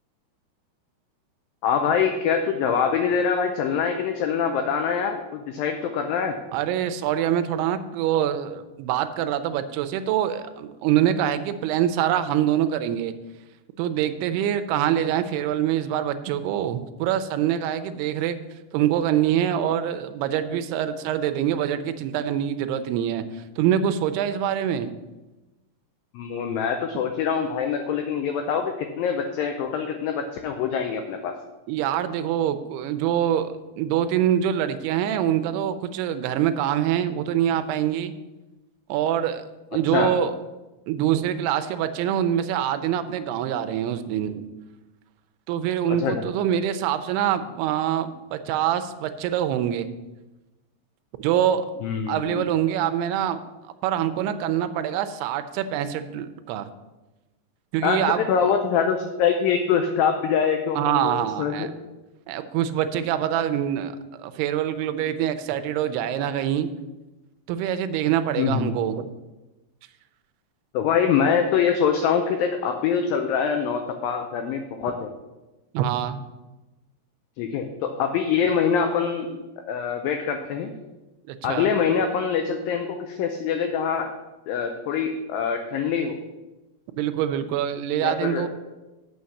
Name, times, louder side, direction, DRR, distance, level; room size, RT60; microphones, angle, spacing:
voice 1, 1.6-6.4 26.1-31.3 39.9-40.1 45.9-46.2 51.8-52.5 57.8-61.7 68.4-68.7 70.7-75.1 77.4-80.7 81.4-84.1 84.5-86.1 88.0-88.5, left 7 dB, 80° left, 5 dB, 2.1 m, -24 dB
voice 2, 6.5-13.1 13.8-18.4 18.7-23.2 23.6-24.9 31.7-38.1 38.9-39.4 39.7-40.3 40.9-44.5 45.5-49.9 51.2-51.7 52.1-53.4 53.8-56.7 57.7-58.5 60.8-61.7 62.3-63.9 64.2-66.7 67.5-69.1 75.7-76.2 81.3-81.7 87.0-88.5, right 10 dB, 90° right, 9 dB, 2.6 m, -25 dB
6.4 x 6.3 x 7.0 m, 1.1 s
omnidirectional pair, 4.5 m